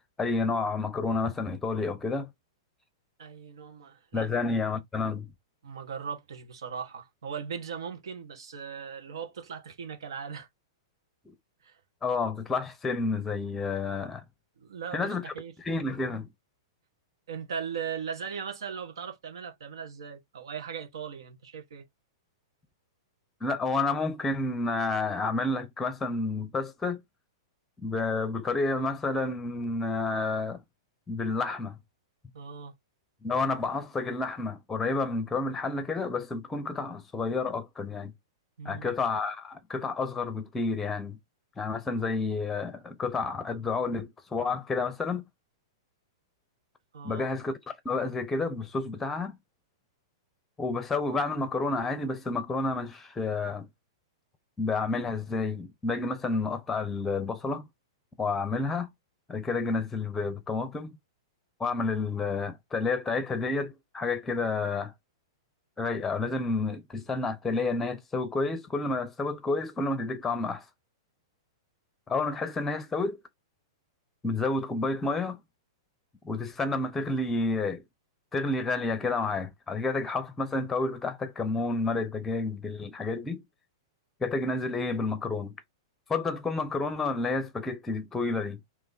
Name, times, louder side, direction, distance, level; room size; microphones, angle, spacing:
voice 1, 0.2-2.3 4.1-5.3 11.3-11.4 12.0-14.2 14.9-15.2 15.6-16.3 23.4-27.0 27.8-30.6 31.1-31.8 33.2-38.1 38.6-41.2 41.6-45.2 47.0-49.4 50.6-53.7 54.6-57.7 58.2-58.9 59.3-61.0 61.6-64.9 65.8-70.6 72.1-73.2 74.2-75.4 76.2-77.8 78.3-83.4 84.2-85.5 86.1-88.6, left 3 dB, 10° left, 0.7 m, -30 dB
voice 2, 3.2-4.3 5.6-10.5 11.6-11.8 14.6-15.5 17.3-21.8 32.3-32.7 38.6-38.9 46.9-47.3, right 6 dB, 85° right, 1.3 m, -38 dB
3.5 x 3.0 x 4.0 m
supercardioid pair, 160°, 3 cm